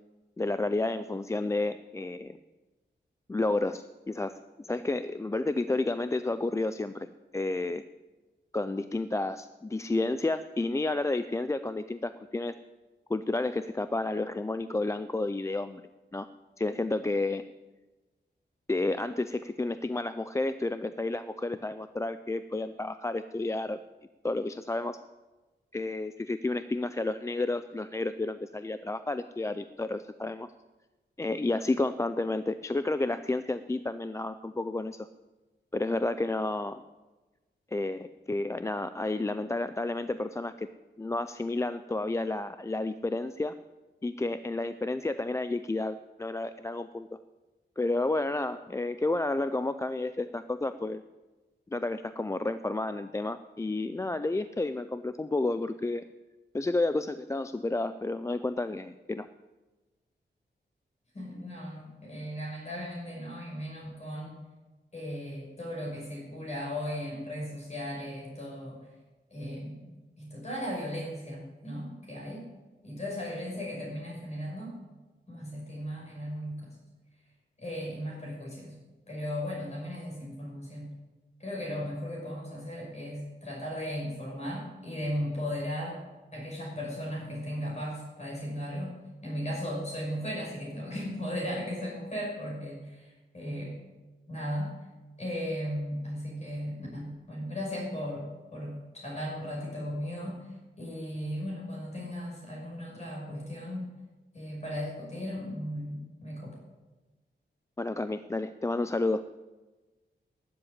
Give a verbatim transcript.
de la realidad en función de eh, logros, quizás. ¿Sabes qué? Me parece que históricamente eso ha ocurrido siempre, eh, con distintas disidencias, y ni hablar de disidencias con distintas cuestiones culturales que se escapaban a lo hegemónico, blanco y de hombre, ¿no? Sí, siento que eh, antes existía un estigma a las mujeres, tuvieron que salir las mujeres a demostrar que podían trabajar, estudiar, y todo lo que ya sabemos. Eh, si existía un estigma hacia los negros, los negros tuvieron que salir a trabajar, estudiar, y todo lo que ya sabemos. Eh, y así constantemente. Yo creo que la ciencia en sí también avanza un poco con eso, pero es verdad que no... Eh, que nada, hay lamentablemente personas que no asimilan todavía la, la diferencia, y que en la diferencia también hay equidad, ¿no? en, en algún punto. Pero bueno, nada, eh, qué bueno hablar con vos, Cami, de estas cosas, pues trata que estás como reinformada en el tema. Y nada, leí esto y me complejó un poco porque pensé que había cosas que estaban superadas, pero me doy cuenta que, que no. No, eh, lamentablemente no, y menos con eh, todo lo que circula hoy en redes sociales, todo, eh, esto, toda la violencia, ¿no? que hay, y toda esa violencia que termina generando más estigma en algunos casos, eh, y más prejuicios. Pero bueno, también es desinformación. Creo que lo mejor que podemos hacer es tratar de informar y de empoderar a aquellas personas que estén capaz padeciendo algo. En mi caso soy mujer, así que tengo que empoderar que soy mujer, porque eh, nada. Eh, así que nada. Bueno, gracias por, por charlar un ratito conmigo. Y bueno, cuando tengas alguna otra cuestión eh, para discutir, me, me copo. Bueno, Cami, dale, te mando un saludo.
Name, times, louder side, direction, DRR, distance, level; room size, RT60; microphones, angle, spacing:
voice 1, 0.4-2.4 3.3-7.1 7.3-7.8 8.5-12.5 13.1-15.8 16.1-16.3 16.6-17.4 18.7-23.8 24.2-25.0 25.7-30.5 31.2-35.1 35.7-36.8 37.7-40.7 41.0-43.5 44.0-47.1 47.8-51.0 51.7-56.0 56.5-59.3 107.8-109.2, left 2 dB, 15° left, 11 dB, 0.3 m, -31 dB
voice 2, 61.1-64.3 64.9-68.8 69.3-69.8 70.2-72.4 72.8-74.7 75.3-76.8 77.6-78.7 79.1-80.9 81.4-86.0 86.3-88.9 89.2-93.7 94.3-94.7 95.2-100.4 100.8-103.9 104.3-106.6, equal, 35° left, -2 dB, 6.1 m, -36 dB
12.5 x 7.7 x 9.7 m, 1.2 s
wide cardioid pair, 180°, 19 cm